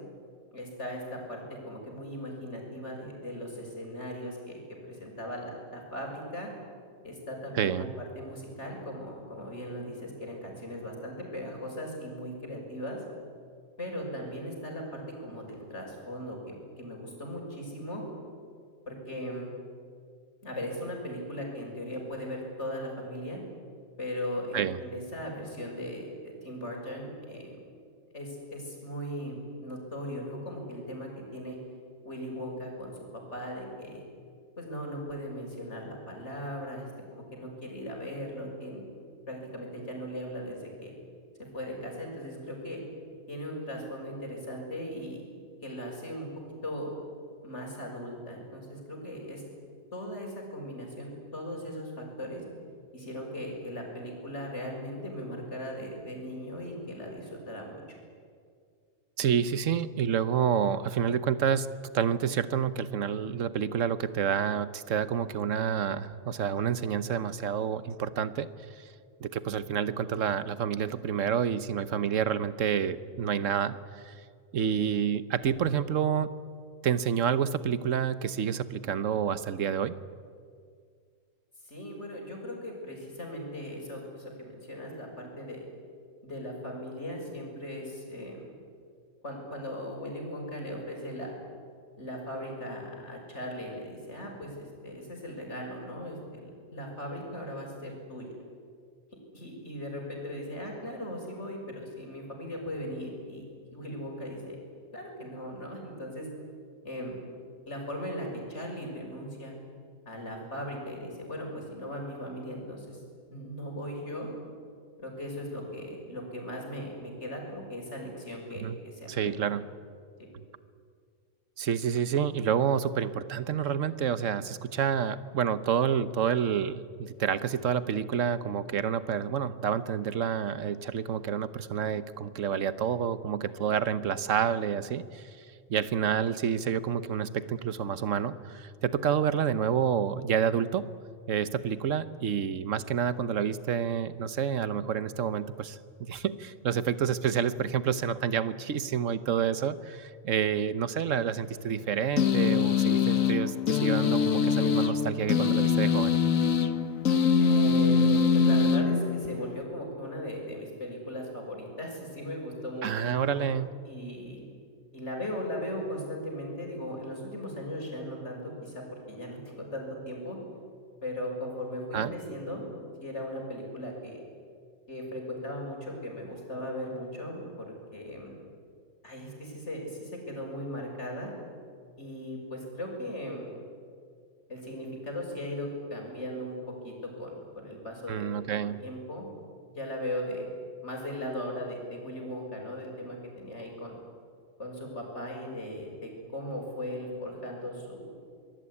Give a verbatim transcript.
está esta parte como que muy imaginativa de de los escenarios que que presentaba la la fábrica. Está también la Sí. parte musical, como como bien lo dices, que eran canciones bastante pegajosas y muy creativas, pero también está la parte como del trasfondo que que me gustó muchísimo, porque, a ver, es una película que en teoría puede ver toda la familia, pero en Sí. en esa versión de de Tim Burton, eh, es es muy notorio, ¿no? Como que el tema que tiene Willy Wonka con su papá de que, pues, no no puede mencionar la palabra, este, como que no quiere ir a verlo, que prácticamente ya no le habla desde que se fue de casa. Entonces, creo que tiene un trasfondo interesante y que lo hace un poquito más adulta. Entonces, creo que es toda esa combinación, todos esos factores hicieron que que la película realmente me marcara de de niño y que la disfrutara mucho. Sí, sí, sí. Y luego, a final de cuentas, totalmente cierto, ¿no? Que al final de la película lo que te da, sí te da como que una, o sea, una enseñanza demasiado importante, de que, pues, al final de cuentas la la familia es lo primero, y si no hay familia, realmente no hay nada. Y a ti, por ejemplo, ¿te enseñó algo esta película que sigues aplicando hasta el día de hoy? Sí, bueno, yo creo que precisamente eso eso que mencionas, la parte de de la familia siempre es, em, cuan cuando Willy Wonka le ofrece la la fábrica a Charlie, le dice: "Ah, pues, este, ese es el regalo, ¿no? Este, la fábrica ahora va a ser tuya". Y y y de repente le dice: "Ah, claro, sí voy, pero si mi familia puede venir". Y y Willy Wonka dice: "Claro que no", ¿no? Entonces, em, la forma en la que Charlie renuncia a la fábrica y dice: "Bueno, pues si no va mi familia, entonces no voy yo", creo que eso es lo que lo que más me me queda, como que esa lección que Ujú. que se Sí, aprende. claro. Sí. Sí, sí, sí, sí. Y luego superimportante, ¿no? Realmente, o sea, se escucha, bueno, todo el todo el literal, casi toda la película, como que era una per bueno, daba a entender la eh, Charlie como que era una persona de que como que le valía todo, como que todo era reemplazable y así. Y al final sí se vio como que un aspecto incluso más humano. ¿Te ha tocado verla de nuevo ya de adulto, eh, esta película? Y más que nada cuando la viste, no sé, a lo mejor en este momento, pues, los efectos especiales, por ejemplo, se notan ya muchísimo y todo eso. Eh, no sé, ¿la la sentiste diferente o si te te te siguió dando como que esa misma nostalgia que cuando la viste de joven? Eh, pues la verdad es que se volvió como que una de de mis películas favoritas, sí me gustó mucho. Ah, órale. Y y la veo la veo constantemente, digo, en los últimos años ya no tanto, quizá porque ya no tengo tanto tiempo, pero conforme fui Ah, creciendo, sí era una película que que frecuentaba mucho, que me gustaba ver mucho, porque, mm, ay, es que sí se sí se quedó muy marcada y, pues, creo que el significado sí ha ido cambiando un poquito con con el paso de mm, del okey. tiempo. Ya la veo de más del lado ahora de de Willy Wonka, ¿no? Del tema que tenía ahí con con su papá y de de cómo fue él forjando su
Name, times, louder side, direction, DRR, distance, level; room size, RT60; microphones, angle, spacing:
voice 1, 0.5-6.5 7.0-13.0 13.8-18.0 18.9-19.5 20.4-23.4 24.0-27.6 28.1-31.6 32.0-33.0 33.3-34.0 34.6-38.9 39.3-40.9 41.4-42.8 43.3-45.2 45.6-46.3 46.6-46.9 47.4-49.4 49.9-52.4 52.9-58.0 81.7-85.7 86.2-88.5 89.2-91.3 92.0-98.3 99.3-103.4 103.7-104.6 104.9-106.3 106.8-107.2 107.7-109.5 110.1-113.0 113.3-114.3 115.0-119.5 120.2-120.3 157.4-163.5 163.8-164.4 164.9-170.4 171.0-172.6 173.0-174.2 174.9-178.3 179.0-181.3 182.0-183.5 184.5-189.2 189.7-190.5 190.8-194.0 194.6-198.0, equal, 60° left, 0 dB, 6.5 m, -38 dB
voice 2, 7.5-7.9 24.5-24.8 59.2-68.5 68.8-68.9 69.2-73.8 74.0-74.1 74.5-76.3 76.8-80.0 118.6-118.8 119.1-119.6 121.6-140.9 141.3-145.8 146.1-156.1 162.8-163.7 171.9-172.1 188.1-188.8, right 8 dB, 75° right, 14 dB, 1.3 m, -29 dB
sound 1, 152.2-159.6, left 6 dB, 85° left, 1.6 m, -24 dB
25.5 x 20.5 x 9.8 m, 2.1 s
omnidirectional pair, 1.4 m